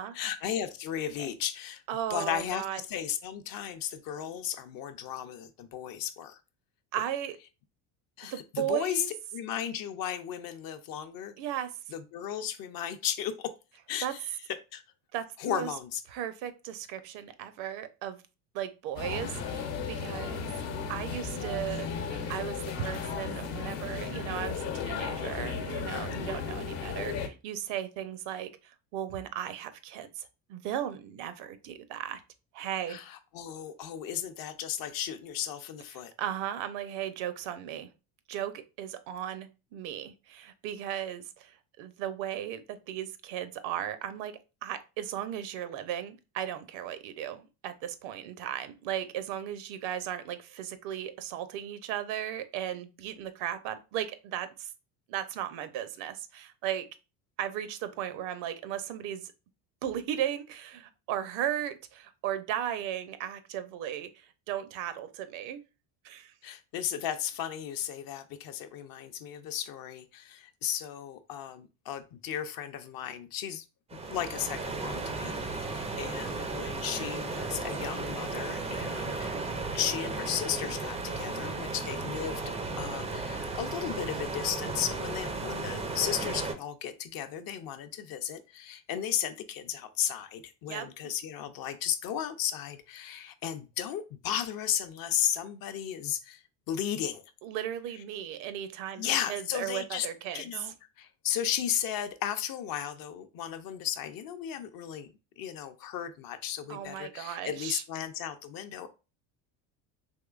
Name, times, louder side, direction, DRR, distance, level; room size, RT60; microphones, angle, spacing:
voice 1, 0.2-1.8 2.1-6.4 8.2-9.0 9.3-11.3 11.9-13.5 13.9-14.2 14.7-14.8 15.4-16.0 32.9-36.1 66.4-73.6 73.9-79.4 79.7-82.4 82.8-97.2 99.0-100.1 100.3-105.1 105.4-108.9, left 10 dB, 45° left, 9 dB, 0.5 m, -35 dB
voice 2, 1.9-2.8 6.9-7.4 8.2-9.1 11.4-11.7 14.0-14.1 15.1-15.7 16.1-18.2 18.5-20.5 20.9-32.2 32.5-33.0 36.2-37.9 38.3-54.7 55.1-56.9 57.4-59.3 59.8-65.6 66.0-66.3 90.7-90.9 97.4-100.5 106.7-107.8, right 11 dB, 65° right, 12 dB, 0.6 m, -36 dB
sound 1, 19.0-27.3, left 5 dB, 65° left, 0.9 m, -35 dB
sound 2, 73.9-86.5, right 3 dB, 15° right, 0.3 m, -35 dB
3.6 x 2.9 x 2.3 m, 0.30 s
supercardioid pair, 95°, 49 cm